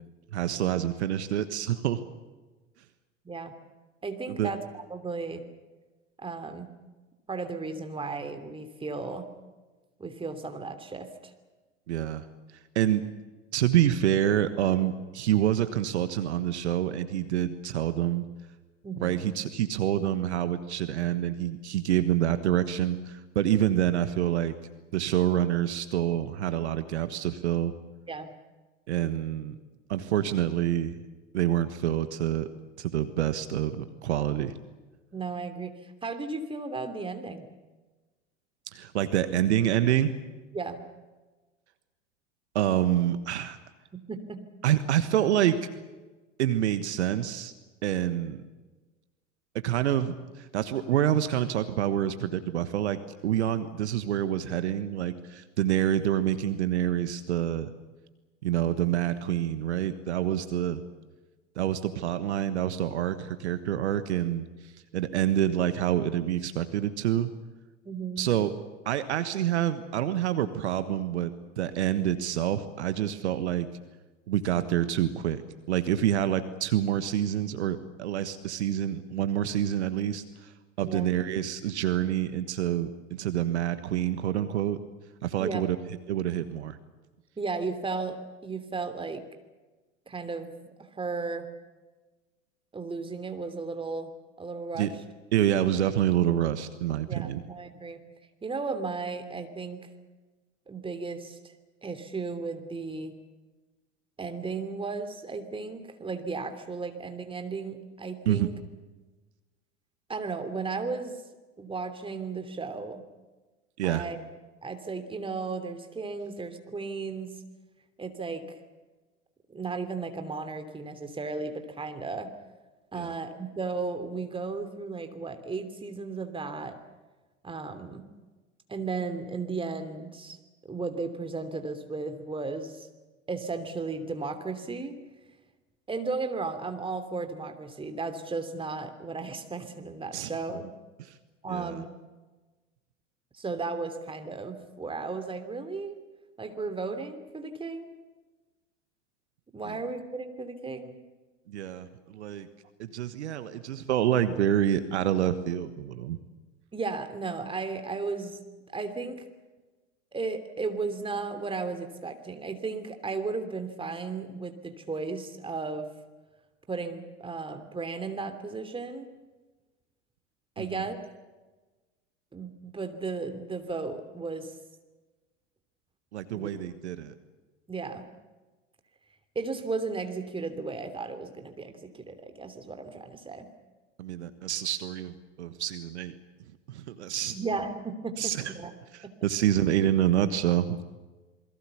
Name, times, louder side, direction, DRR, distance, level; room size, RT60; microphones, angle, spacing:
voice 1, 0.3-2.0 4.3-4.5 11.9-12.2 12.7-13.0 13.5-18.2 19.0-24.5 24.9-27.7 28.9-29.6 29.9-31.0 31.3-32.5 32.8-34.5 38.7-40.1 42.5-43.6 44.6-45.6 46.4-47.5 47.8-48.4 49.5-57.7 58.4-60.8 61.6-67.3 68.2-68.5 68.8-71.3 71.6-73.7 74.3-75.4 75.7-80.5 80.8-84.8 85.2-85.8 86.1-86.8 94.8-94.9 95.3-97.4 108.2-108.5 113.8-114.0 122.9-123.1 140.1-140.3 141.0-141.1 141.5-141.8 149.6-149.8 151.5-152.5 152.8-156.2 170.6-170.9 176.1-177.1 184.0-186.1 186.7-187.4 188.2-188.5 188.9-190.8, right 11 dB, 65° right, 11 dB, 1.4 m, -27 dB
voice 2, 4.0-5.4 6.2-6.7 7.3-9.3 10.0-11.3 18.8-19.2 28.1-28.3 35.1-37.4 40.5-40.8 43.9-44.4 67.8-68.2 80.8-81.1 85.4-85.6 87.4-89.2 90.1-90.7 91.0-91.5 92.7-94.9 97.1-98.0 98.4-99.9 100.7-101.5 101.8-103.1 104.2-108.5 110.1-111.2 111.6-113.0 113.8-114.2 114.6-117.3 118.0-118.4 119.5-122.3 122.9-126.8 127.4-128.1 128.7-130.4 130.7-132.9 133.3-135.0 135.9-140.7 141.4-141.9 143.3-146.0 146.4-147.9 149.5-151.0 156.7-158.4 158.7-159.3 160.1-165.9 166.7-169.1 170.6-171.0 172.3-174.5 176.3-176.5 177.7-178.1 179.3-183.5 187.3-188.7 189.0-189.1, right 4 dB, 15° right, 7 dB, 2.9 m, -35 dB
28.0 x 22.0 x 7.0 m, 1.2 s
figure-of-eight pair, 80°, 37 cm